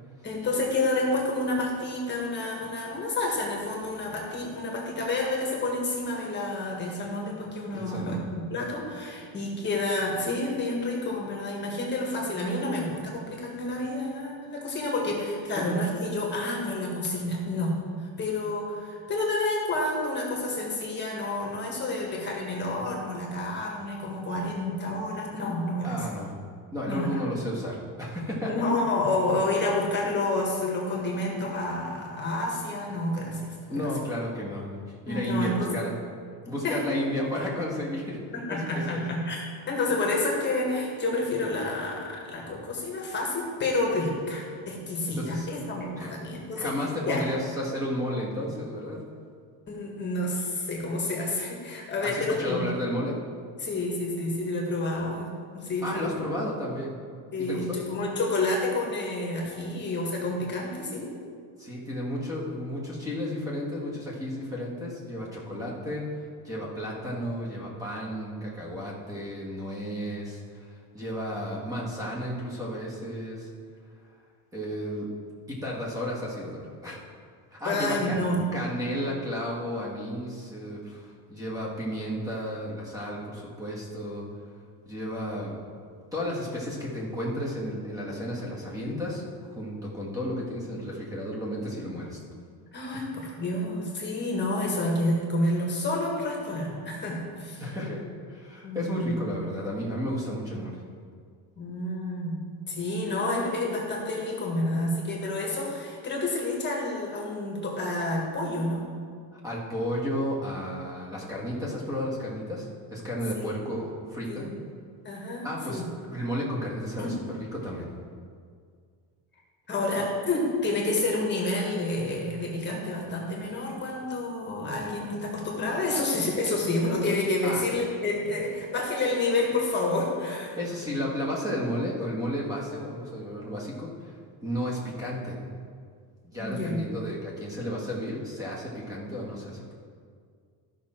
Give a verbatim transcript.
Entonces queda después como una pastita, una, una, una salsa en el fondo, una pastita, una pastita verde que se pone encima de la, del salmón después que uno lo el plato y queda, sí, bien rico, ¿verdad? Imagínate lo fácil. A mí no me gusta complicarme la vida en la, en la cocina porque, claro, no es que yo amo en la cocina, no, pero, pero de vez en cuando una cosa sencilla, no, no eso de dejar en el horno la carne como cuarenta horas, no, no me Ah, gusta. no. No, el horno no lo sé usar. No, o, o ir a buscar los, los condimentos a, a Asia, no, gracias, No, gracias. claro que no. Ir a No, India a entonces, buscar, buscar la India para conseguir especias. entonces por eso es que yo prefiero la, la co- cocina fácil, pero rica, exquisita. Entonces, Eso me gusta a mí. Entonces, jamás te ya, podrías hacer un mole entonces, ¿verdad? n- no sé cómo se hace. A ver, ¿Has pero escuchado hablar del dime. mole? Sí, sí, sí, sí, lo he probado. Sí, Ah, lo has sí. probado también. ¿Y te Eh, cho- gustó? como el chocolate con eh, ají, o sea, con picante, ¿sí? Sí, tiene muchos muchos chiles diferentes, muchos ajís diferentes. Lleva chocolate, lleva plátano, lleva pan, cacahuate, nuez, lleva manzana incluso a veces. eh, y tardas horas haciéndolo. Ah, lleva Ay, ca- no. canela, clavo, anís, eh, lleva pimienta, la sal, por supuesto. Lleva todas las especies que te encuentres en, el- en la alacena, se las avientas junto con todo lo que tienes en el refrigerador, lo metes y lo mueres. Ay, por Dios, sí, no, eso hay que comerlo solo en un restaurante. Es muy rico, la Mm, verdad. A mí, a mí me gusta mucho el mole. mm. Sí, no, es, es bastante rico, en ¿verdad? Así que, pero eso creo que se le echa al, a un to- al pollo, ¿no? Al pollo, a las carnitas, ¿has probado las carnitas? Es carne de Sí, puerco frita. sí. Ajá, Ah, pues sí. el mole con carnitas sabe súper rico también. Ahora, tiene que ser un nivel de, de picante bastante menor cuando alguien no está acostumbrado a eso, sí, eso sí, uno tiene que Ah, decirle, eh, eh, bájele el nivel, por favor. eso sí, la, la base del mole, o el mole base, vamos a llamarlo básico, no es picante. Ya Ya. dependiendo de a quién se le va a servir, se hace picante o no se hace.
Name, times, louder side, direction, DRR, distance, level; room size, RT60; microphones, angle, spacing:
voice 1, 0.2-26.0 26.9-27.2 28.4-33.9 35.1-35.7 36.4-36.8 38.3-46.7 47.0-47.2 49.7-52.7 53.6-55.3 55.5-55.9 57.3-61.1 65.5-65.6 77.6-78.4 92.7-97.6 98.6-99.2 101.6-108.8 113.3-113.6 114.3-114.6 115.0-115.9 117.0-117.2 119.7-130.6 136.4-136.8, left 2 dB, 25° left, -2 dB, 1.6 m, -29 dB
voice 2, 7.7-8.2 15.5-15.6 25.8-26.4 26.7-28.5 33.7-35.9 36.5-38.2 38.5-39.0 45.1-45.5 46.0-46.1 46.5-49.0 52.0-53.2 55.8-56.9 57.5-57.8 61.6-66.0 66.4-73.5 74.5-75.1 75.5-77.0 77.5-84.2 84.8-85.8 86.1-92.2 97.6-98.0 98.3-100.8 109.3-114.4 115.4-115.8 116.1-117.9 127.4-127.7 130.6-135.4 136.2-139.7, equal, 10° right, -4 dB, 1.6 m, -33 dB
13.0 x 6.1 x 4.4 m, 2.1 s
cardioid pair, 175°, 44 cm